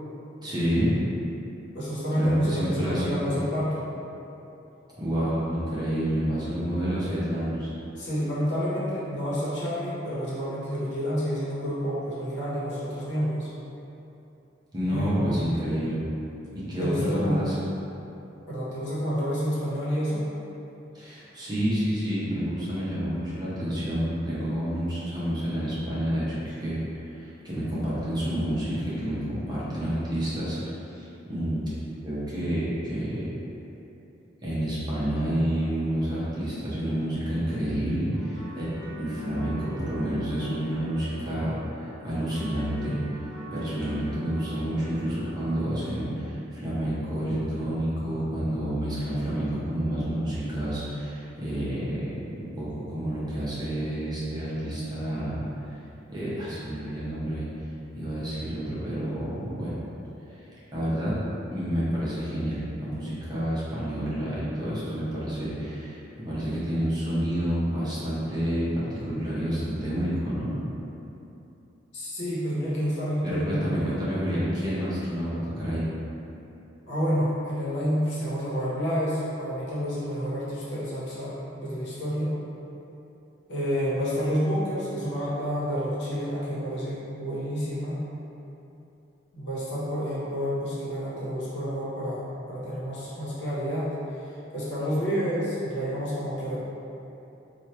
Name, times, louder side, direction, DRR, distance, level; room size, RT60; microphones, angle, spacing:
voice 1, 0.4-1.0 2.2-3.3 5.0-7.7 14.7-16.0 16.5-17.6 20.9-26.8 27.1-30.6 30.9-31.7 32.0-33.3 34.4-38.7 39.0-43.0 43.5-55.4 55.7-55.8 56.1-57.5 58.0-59.7 60.3-61.2 61.5-70.5 73.2-75.3 75.6-75.8, equal, 20° right, -10 dB, 0.8 m, -29 dB
voice 2, 1.7-3.9 8.0-13.5 14.8-15.6 16.8-17.5 18.5-20.2 71.9-74.0 76.9-82.3 83.5-88.0 89.3-96.6, equal, 60° left, -9 dB, 1.0 m, -29 dB
sound 1, 38.1-46.0, equal, 45° right, 1.0 m, -42 dB
3.1 x 2.4 x 4.3 m, 2.9 s
head